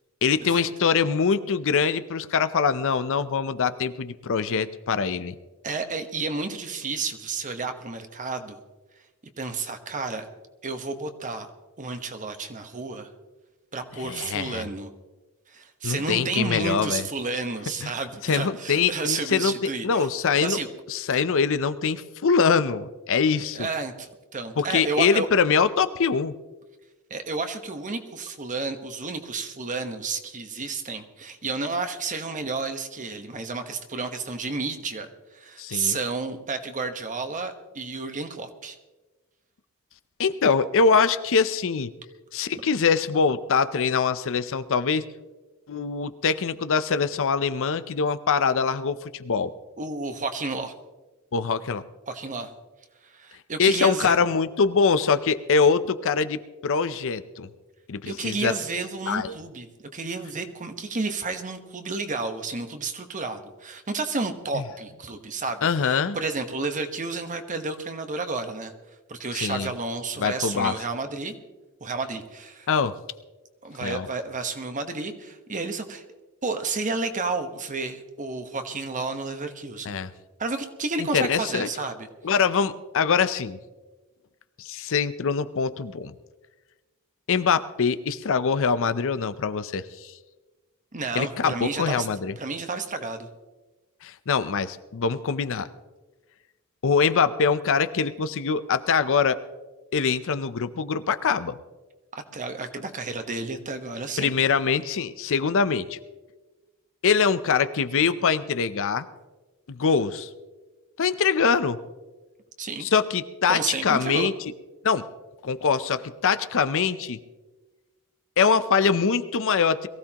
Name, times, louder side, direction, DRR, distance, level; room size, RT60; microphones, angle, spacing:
voice 1, 0.2-5.3 14.0-14.7 15.8-17.0 17.8-17.9 18.2-19.5 19.8-20.6 20.9-23.7 24.6-26.3 35.6-36.0 40.2-41.9 42.3-45.0 45.7-49.5 51.3-51.8 53.6-57.5 57.9-58.5 59.1-59.3 64.5-64.6 65.6-66.2 69.3-69.7 70.2-70.7 72.7-72.9 73.8-74.1 79.9-80.1 81.0-81.7 82.2-83.6 84.6-86.1 87.3-90.1 91.1-92.3 94.0-95.7 96.8-99.4 99.9-101.6 104.2-106.0 107.0-109.1 109.7-110.3 111.0-111.8 112.8-114.3 114.8-115.0 115.4-117.2 118.4-119.9, left 5 dB, 60° left, 12 dB, 0.6 m, -23 dB
voice 2, 5.6-8.6 9.4-10.3 10.6-11.5 11.8-13.1 13.7-14.9 15.5-20.1 20.4-20.7 21.1-21.2 23.5-25.3 27.1-38.8 49.8-50.7 52.1-52.5 53.0-54.2 58.0-68.7 69.1-71.3 71.8-72.7 73.6-76.0 76.4-80.0 80.4-82.1 90.9-92.1 92.4-93.3 102.1-104.3 112.6-112.9 113.5-114.3, right 3 dB, 35° right, 7 dB, 1.2 m, -31 dB
22.0 x 15.5 x 3.0 m, 1.2 s
head